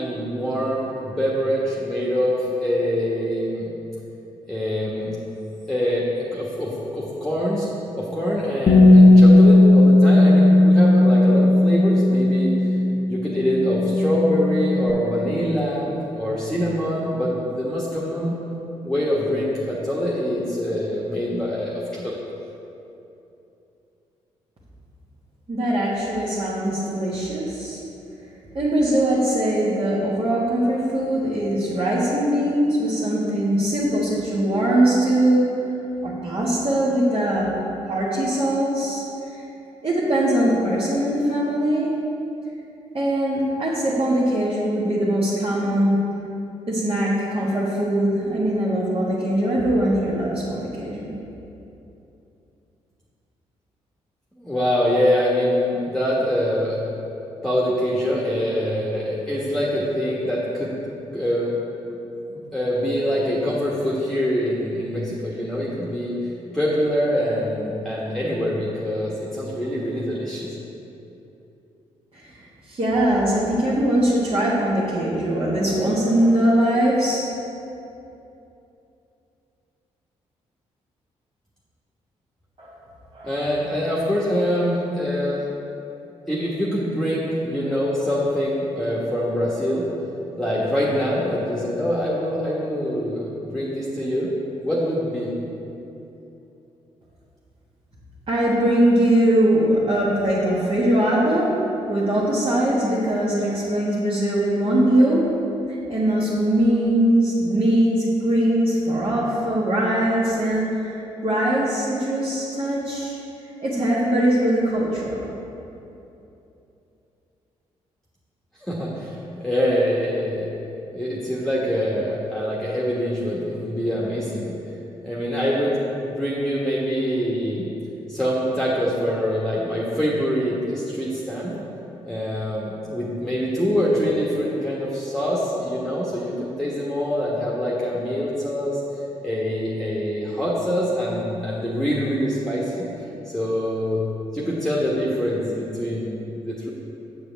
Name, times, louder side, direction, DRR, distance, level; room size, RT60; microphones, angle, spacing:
voice 1, 0.0-3.7 4.5-5.1 5.7-6.1 6.3-7.7 8.0-12.8 13.0-18.4 18.8-22.2 54.4-56.8 57.4-60.7 61.1-61.5 62.3-70.5 83.2-85.5 86.3-89.9 90.3-94.3 94.6-95.3 118.6-120.5 120.9-124.6 125.0-125.8 126.1-127.7 128.1-131.5 132.0-138.8 139.2-142.9 143.2-144.0 144.3-146.7, equal, 5° left, -6 dB, 1.3 m, -24 dB
Bass guitar, 8.7-14.9, left 1 dB, 40° left, 0.8 m, -15 dB
voice 2, 25.5-27.8 28.5-35.5 36.0-37.5 37.8-39.0 39.3-39.4 39.8-41.9 42.9-46.0 46.7-51.1 72.2-77.2 82.6-82.7 83.1-83.3 98.3-101.5 101.9-105.2 105.9-113.2 113.6-115.3, right 1 dB, 45° right, -8 dB, 1.5 m, -21 dB
6.9 x 6.6 x 3.4 m, 2.9 s
hypercardioid pair, 45°, 14 cm